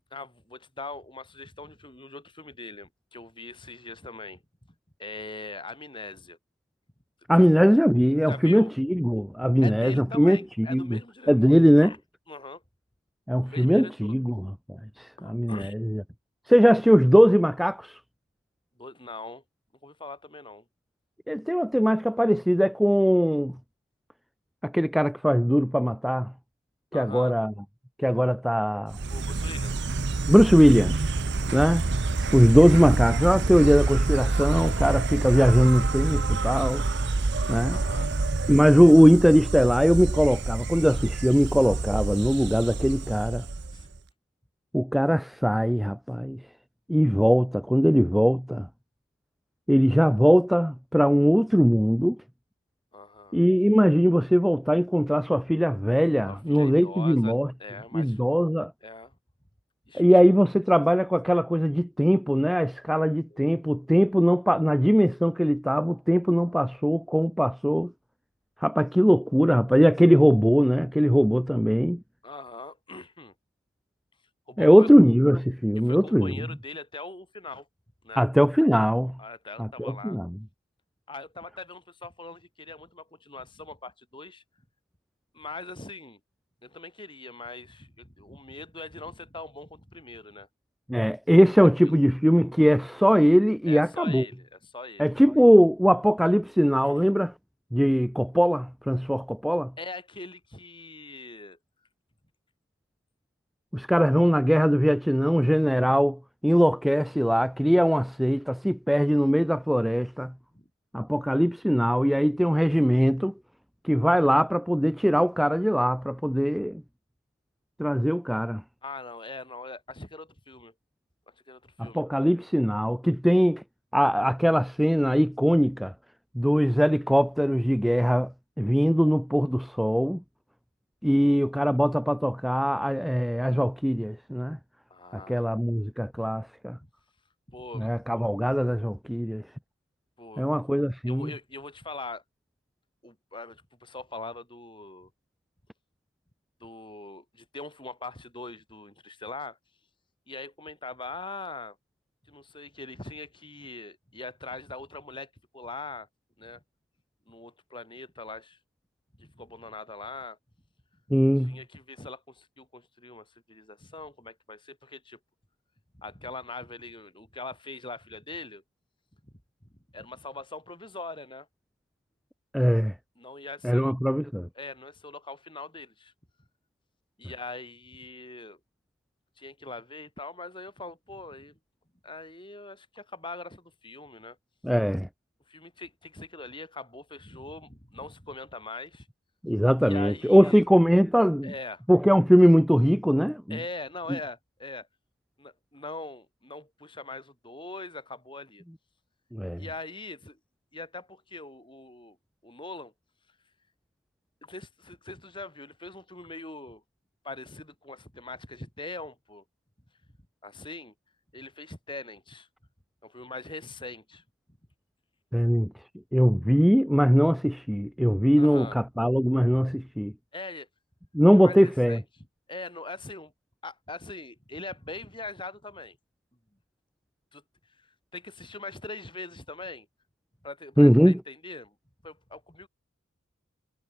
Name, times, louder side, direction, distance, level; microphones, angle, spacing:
voice 1, 0.1-4.4 5.0-6.4 8.2-8.7 9.6-11.5 11.8-12.0 12.3-12.6 13.4-13.9 15.2-15.7 18.8-19.4 19.8-20.6 26.9-27.4 29.1-29.9 32.3-32.4 37.7-38.1 43.7-43.9 52.9-53.4 56.3-58.2 58.8-59.2 59.9-60.0 63.3-63.5 72.2-73.3 74.5-74.9 75.8-77.7 78.0-78.2 79.2-80.2 81.1-84.4 85.3-86.2 86.6-90.5 91.8-92.0 93.7-95.0 96.8-97.0 99.8-101.6 103.9-104.0 110.5-110.7 118.8-120.7 121.3-122.0 131.1-131.4 134.9-135.5 137.5-138.0 140.2-140.5 141.1-142.2 143.0-145.1 146.6-149.6 150.3-151.8 152.3-156.1 156.4-156.6 157.3-158.6 159.2-160.4 161.4-165.2 165.9-168.6 169.2-169.3 169.9-171.5 173.2-173.9 174.5-176.1 177.2-178.6 179.4-181.6 182.0-184.4 185.5-189.1 189.8-190.7 191.4-191.8 193.5-194.9 195.4-198.6 199.6-200.4 200.7-202.2 202.4-202.9 204.4-206.8 207.2-209.4 210.4-210.9 211.3-212.5 213.0-214.2 218.4-218.8 220.3-220.7 221.3-222.0 222.5-223.3 223.6-226.0 227.3-227.4 227.8-229.9 230.4-231.7 232.0-232.7, left 3 dB, 25° left, 7.7 m, -41 dB
voice 2, 7.3-11.0 11.3-11.9 13.3-16.0 16.5-18.0 21.3-23.5 24.6-26.3 26.9-27.5 28.0-29.0 30.3-31.1 31.5-31.8 32.3-36.9 37.5-37.8 38.5-43.5 44.7-46.4 46.9-48.7 49.7-52.2 53.3-57.5 57.9-58.7 59.9-67.9 68.6-72.0 74.6-76.3 78.2-79.2 79.6-80.4 90.9-94.3 95.0-97.3 97.7-99.7 103.7-110.3 110.9-113.3 113.8-116.8 117.8-118.6 121.8-123.6 123.9-125.9 126.3-130.2 131.0-134.6 135.1-136.8 137.8-139.4 140.4-141.3 161.1-161.6 172.5-172.9 173.6-174.5 184.6-185.1 189.4-191.5 191.9-193.6 199.3-199.6 215.3-215.7 216.1-220.1 221.1-222.0 230.8-231.2, equal, ahead, 0.4 m, -21 dB
Insect, 28.9-44.0, right 3 dB, 55° right, 0.8 m, -27 dB
head